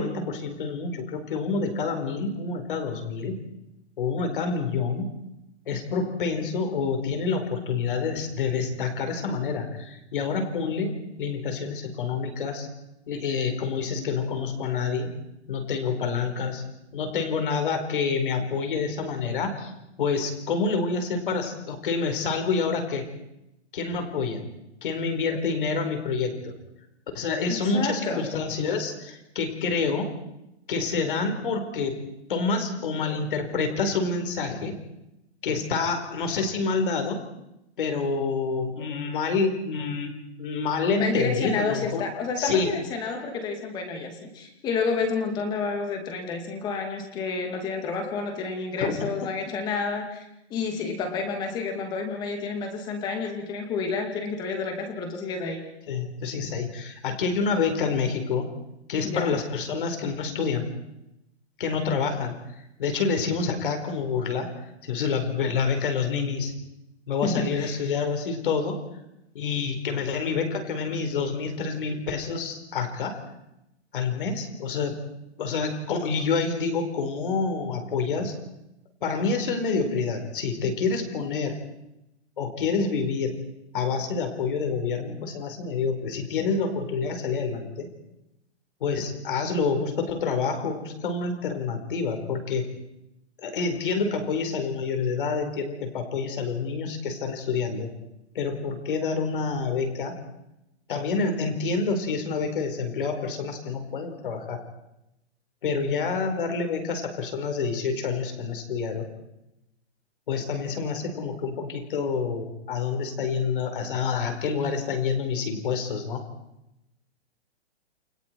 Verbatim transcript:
noventa por ciento es mucho. Creo que uno de cada mil, uno de cada dos mil, o uno de cada millón, es propenso o tiene la oportunidad de, de destacar de esa manera. Y ahora ponle limitaciones económicas, eh, como dices que no conozco a nadie, no tengo palancas, no tengo nada que me apoye de esa manera, pues ¿cómo le voy a hacer para, ok, me salgo y ahora qué? ¿Quién me apoya? ¿Quién me invierte dinero a mi proyecto? O sea, son muchas circunstancias que creo que se dan porque tomas o malinterpretas un mensaje que está, no sé si mal dado, pero mal, mal entendido. Mal direccionado sí está. O sea, está sí. mal direccionado porque te dicen, bueno, ya sé. Y luego ves un montón de vagos de treinta y cinco años que no tienen trabajo, no tienen ingresos, no han hecho nada. Y si papá y mamá siguen, papá y mamá ya tienen más de sesenta años, que quieren jubilar, quieren que te vayas de la casa, pero tú sigues ahí. Sí, tú sigues ahí. Aquí hay una beca en México que es para las personas que no estudian, que no trabajan. De hecho, le decimos acá como burla, si uso la, la beca de los ninis, me voy a salir a estudiar, voy a decir todo, y que me den mi beca, que me den mis dos mil, tres mil pesos acá al mes. O sea, o sea como, y yo ahí digo, ¿cómo apoyas? Para mí eso es mediocridad. Si te quieres poner o quieres vivir a base de apoyo de gobierno, pues se me hace mediocre. Si tienes la oportunidad de salir adelante, pues hazlo, busca tu trabajo, busca una alternativa, porque entiendo que apoyes a los mayores de edad, entiendo que apoyes a los niños que están estudiando, pero ¿por qué dar una beca? También entiendo si es una beca de desempleo a personas que no pueden trabajar. Pero ya darle becas a personas de dieciocho años que no estudiaron, pues también se me hace como que un poquito a dónde está yendo, a, a qué lugar están yendo mis impuestos, ¿no?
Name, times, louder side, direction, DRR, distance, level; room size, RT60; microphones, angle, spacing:
voice 1, 0.0-3.3 4.0-5.1 5.7-12.7 13.1-15.1 15.5-16.6 16.9-19.7 20.0-23.1 23.7-24.4 24.8-26.5 27.1-30.1 30.7-32.0 32.3-34.8 35.4-37.2 37.8-40.1 40.4-42.1 42.4-42.7 48.8-49.1 55.9-58.5 58.9-60.6 61.6-62.4 62.8-66.5 67.1-68.8 69.3-73.2 73.9-75.0 75.4-78.3 79.0-81.6 82.4-83.4 83.7-87.9 88.8-92.7 93.4-97.9 98.3-100.1 100.9-104.6 105.6-109.1 110.3-116.2, left 5 dB, 50° left, 6 dB, 4.8 m, -27 dB
voice 2, 27.5-28.2 41.0-55.6 59.0-59.4 67.2-67.9, left 4 dB, 10° left, 4 dB, 2.6 m, -30 dB
29.0 x 28.0 x 4.7 m, 0.87 s
hypercardioid pair, 175°, 34 cm